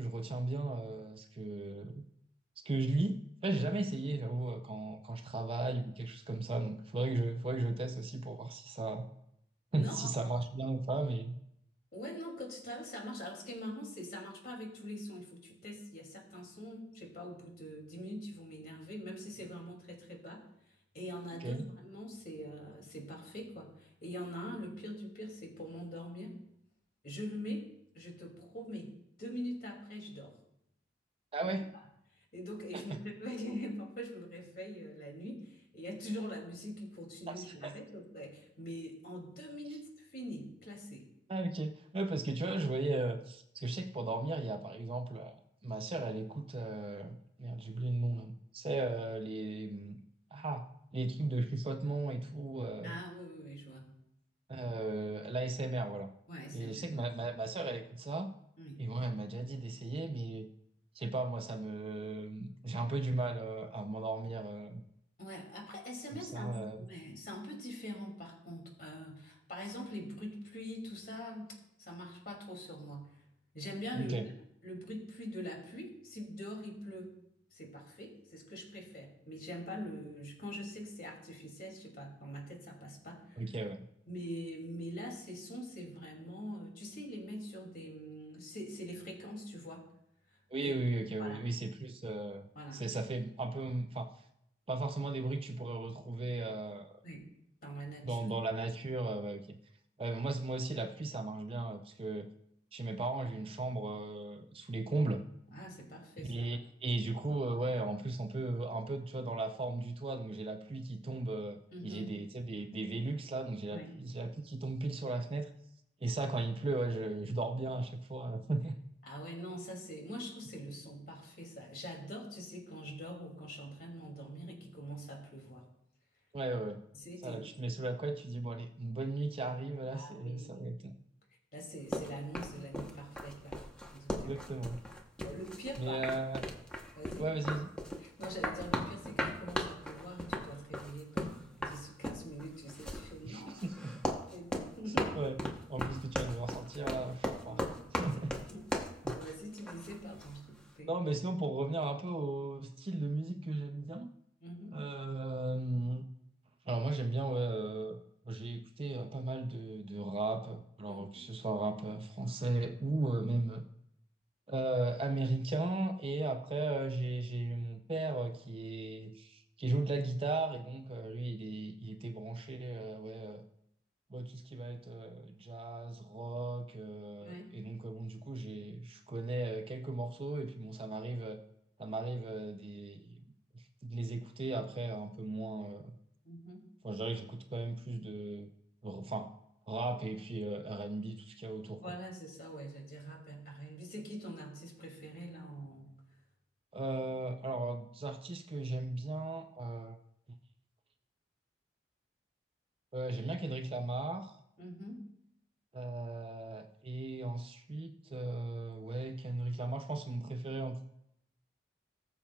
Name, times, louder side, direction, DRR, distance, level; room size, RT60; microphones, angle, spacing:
voice 1, 0.0-2.1 2.6-9.1 9.7-11.4 21.4-21.6 31.3-31.7 32.7-33.0 37.3-37.7 41.3-50.0 50.3-53.0 54.5-56.1 56.5-58.3 58.8-60.5 61.0-64.8 66.1-66.8 73.9-74.3 83.4-83.9 90.5-94.1 94.7-97.0 98.0-99.6 100.0-102.3 102.7-105.3 106.2-115.5 116.0-118.8 126.3-126.8 127.2-130.9 134.1-134.8 135.8-136.5 137.2-137.7 143.2-144.0 145.2-145.4 145.7-147.7 147.9-148.4 149.0-149.2 150.8-154.1 154.7-156.0 156.7-163.6 164.5-173.4 174.1-181.4 181.8-183.2 183.8-186.0 186.8-188.5 188.8-189.3 189.7-192.0 196.7-200.0 202.9-204.4 205.7-210.9, right 2 dB, 30° right, 7 dB, 0.5 m, -36 dB
voice 2, 9.8-10.1 11.9-20.4 20.9-26.3 27.0-27.7 27.9-28.9 29.2-30.4 31.4-31.6 32.3-41.1 52.8-53.9 56.3-57.1 58.6-58.9 65.2-71.5 71.8-73.2 73.5-74.3 74.6-77.1 77.5-83.4 84.1-89.8 90.6-90.7 91.2-91.4 92.6-92.9 97.0-97.3 97.6-98.3 105.5-106.6 111.7-112.2 113.7-113.9 119.0-125.7 126.9-127.4 129.9-130.7 131.5-133.6 133.9-134.4 135.2-136.0 136.9-137.3 138.0-143.9 144.3-145.2 147.5-148.2 148.5-148.6 149.1-150.9 154.4-154.7 160.9-161.3 177.2-177.5 186.2-186.6 191.8-195.9 204.6-205.0, equal, 50° left, 0 dB, 2.5 m, -44 dB
sound 1, 131.9-150.4, left 1 dB, 5° left, 0.8 m, -38 dB
19.0 x 7.2 x 2.3 m, 0.76 s
head